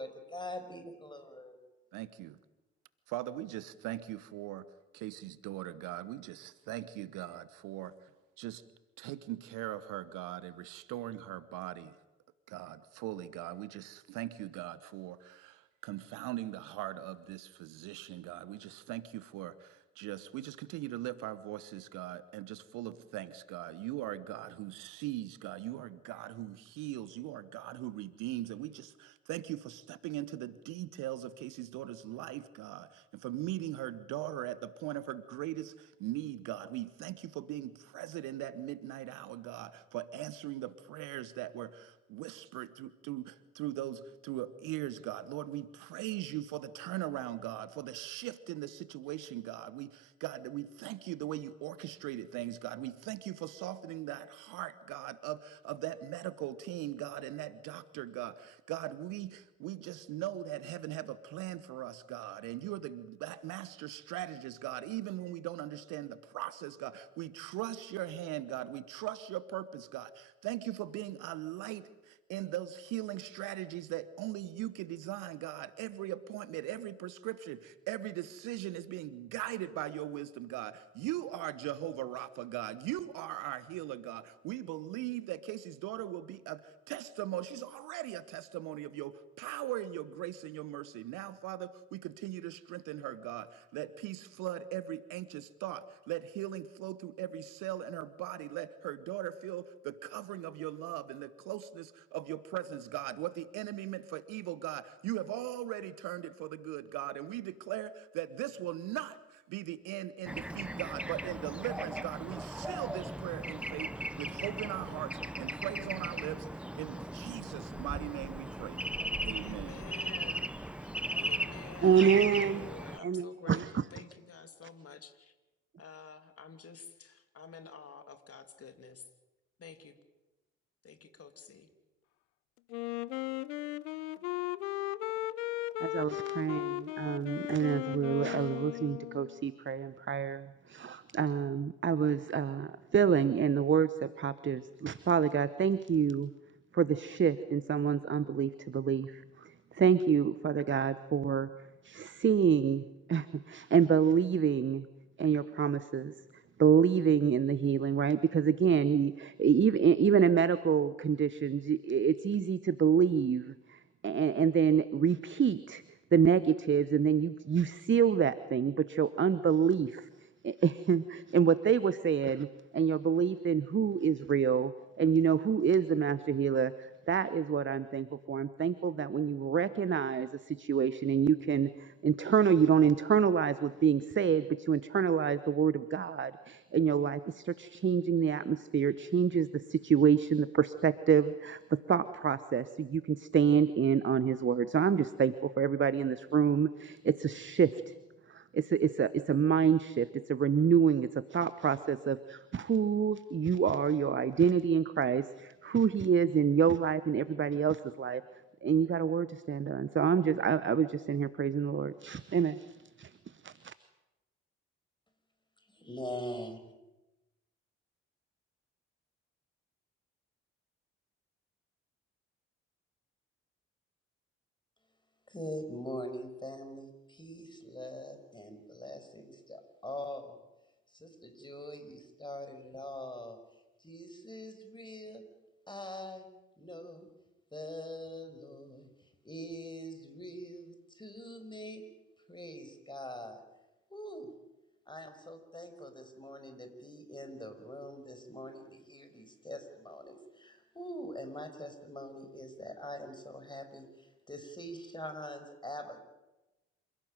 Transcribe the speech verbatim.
To God be the glory. Thank you. Father, we just thank you for Casey's daughter, God. We just thank you, God, for just taking care of her, God, and restoring her body, God, fully, God. We just thank you, God, for confounding the heart of this physician, God. We just thank you for just, we just continue to lift our voices, God, and just full of thanks, God. You are a God who sees, God. You are a God who heals. You are a God who redeems. And we just thank you for stepping into the details of Casey's daughter's life, God, and for meeting her daughter at the point of her greatest need, God. We thank you for being present in that midnight hour, God, for answering the prayers that were whispered through through through those through her ears, God. Lord, we praise you for the turnaround, God, for the shift in the situation, God. We God, we thank you the way you orchestrated things, God. We thank you for softening that heart, God, of, of that medical team, God, and that doctor, God. God, we we just know that heaven have a plan for us, God, and you are the master strategist, God. Even when we don't understand the process, God, we trust your hand, God. We trust your purpose, God. Thank you for being a light in those healing strategies that only you can design, God. Every appointment, every prescription, every decision is being guided by your wisdom, God. You are Jehovah Rapha, God. You are our healer, God. We believe that Casey's daughter will be a testimony. She's already a testimony of your power and your grace and your mercy. Now, Father, we continue to strengthen her, God. Let peace flood every anxious thought. Let healing flow through every cell in her body. Let her daughter feel the covering of your love and the closeness of your presence, God. What the enemy meant for evil, God, you have already turned it for the good, God. And we declare that this will not be the end in defeat, God, but in deliverance, God. We seal this prayer in faith with hope in our hearts and praise on our lips. In Jesus' mighty name we pray. Amen. Amen. I'm so grateful. Thank you guys so much. Uh, I'm just, I'm in awe of God's goodness. Thank you. Thank you, Coach C. As I was praying, um, and as we were, I was listening to Coach C pray in prayer, um, I was uh, feeling, and the words that popped is, Father God, thank you for the shift in someone's unbelief to belief. Thank you, Father God, for seeing and believing in your promises, believing in the healing, right? Because again, even even in medical conditions, it's easy to believe and, and then repeat the negatives, and then you you seal that thing, but your unbelief in, in what they were saying and your belief in who is real and you know who is the master healer, that is what I'm thankful for. I'm thankful that when you recognize a situation and you can internal, you don't internalize what's being said, but you internalize the word of God in your life, it starts changing the atmosphere. It changes the situation, the perspective, the thought process, so you can stand in on his word. So I'm just thankful for everybody in this room. It's a shift. It's a, it's a, it's a mind shift. It's a renewing. It's a thought process of who you are, your identity in Christ, who he is in your life and everybody else's life. And you got a word to stand on. So I'm just, I, I was just sitting here praising the Lord. Amen. Amen. Good morning, family. Peace, love, and blessings to all. Sister Joy, you started it all. Jesus is real. I know the Lord is real to me. Praise God. Woo. I am so thankful this morning to be in the room this morning to hear these testimonies. Ooh, and my testimony is that I am so happy to see Sean's avatar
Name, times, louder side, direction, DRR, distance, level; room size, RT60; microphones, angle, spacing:
voice 1, 0.0-1.6 215.6-216.7 225.3-230.4 230.9-233.4 233.8-235.2 235.7-236.2 236.6-237.1 237.5-238.9 239.2-241.8 242.3-243.4 243.9-244.3 244.9-256.0, equal, 15° left, 8 dB, 5.9 m, -43 dB
voice 2, 1.9-2.4 3.1-4.7 4.9-8.1 8.4-8.6 9.0-12.0 12.5-118.8 119.2-119.8, right 14 dB, 70° right, 17 dB, 1.1 m, -40 dB
Bird / Traffic noise roadway noise, 110.3-123.0, right 1 dB, 5° right, 0.8 m, -38 dB
voice 3, 119.3-120.5 121.1-125.3 125.8-129.1 129.6-129.9 130.8-131.7, left 5 dB, 45° left, 9 dB, 2.9 m, -49 dB
voice 4, 121.8-122.6 123.0-123.7 135.8-146.3 146.7-151.5 151.8-154.9 155.2-156.1 156.6-165.8 166.1-170.1 170.4-172.5 172.7-174.7 175.0-197.9 198.3-208.2 208.6-212.7 213.0-213.1 213.4-213.7, right 7 dB, 35° right, 16 dB, 1.0 m, -27 dB
Wind instrument woodwind instrument, 132.7-139.4, left 19 dB, 75° left, 0.7 m, -36 dB
28.0 x 16.0 x 9.2 m, 1.0 s
hypercardioid pair, 45°, 33 cm